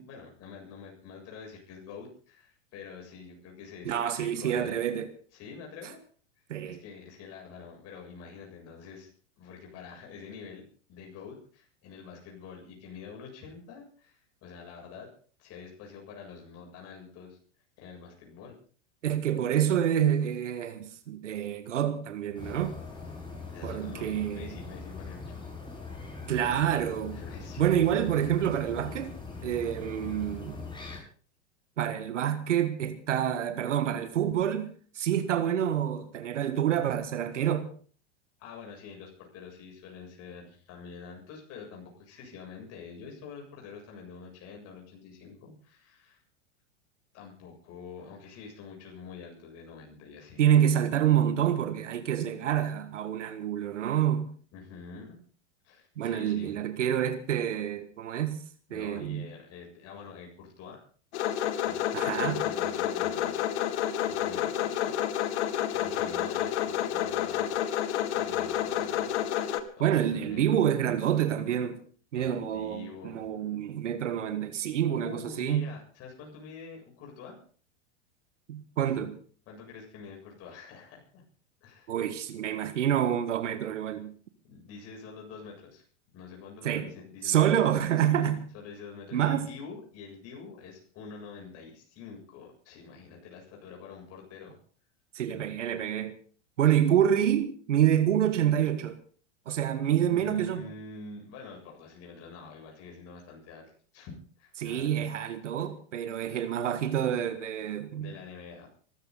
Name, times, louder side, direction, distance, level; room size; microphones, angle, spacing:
voice 1, 0.0-4.8 5.3-6.0 6.6-9.1 9.4-10.6 10.9-15.1 15.4-17.4 17.8-18.5 22.4-22.6 23.5-25.4 27.1-27.6 38.4-46.2 47.1-50.4 53.8-53.9 54.5-55.2 55.6-56.6 58.7-60.8 61.6-65.1 65.4-67.5 68.1-69.1 69.8-70.6 72.1-73.5 74.8-77.4 79.5-81.2 81.6-81.9 84.4-85.8 86.1-87.7 88.5-94.6 96.6-96.7 100.0-103.7 103.9-105.1 108.0-108.7, left 5 dB, 40° left, 7.6 m, -46 dB
voice 2, 3.9-5.1 6.5-6.8 19.0-22.7 23.6-24.5 26.3-27.2 27.6-29.2 29.4-30.6 31.8-37.7 50.4-54.3 56.0-59.3 61.9-62.4 69.8-71.8 72.1-75.7 78.5-79.2 81.9-84.1 86.6-86.9 87.2-88.5 89.1-89.5 95.1-96.1 96.6-99.0 99.5-100.6 104.6-108.1, right 10 dB, 80° right, 1.8 m, -27 dB
sound 1, 22.4-31.0, left 3 dB, 15° left, 7.6 m, -42 dB
sound 2, 61.1-69.6, left 11 dB, 65° left, 2.0 m, -29 dB
23.5 x 14.0 x 4.1 m
hypercardioid pair, 105°, 36 cm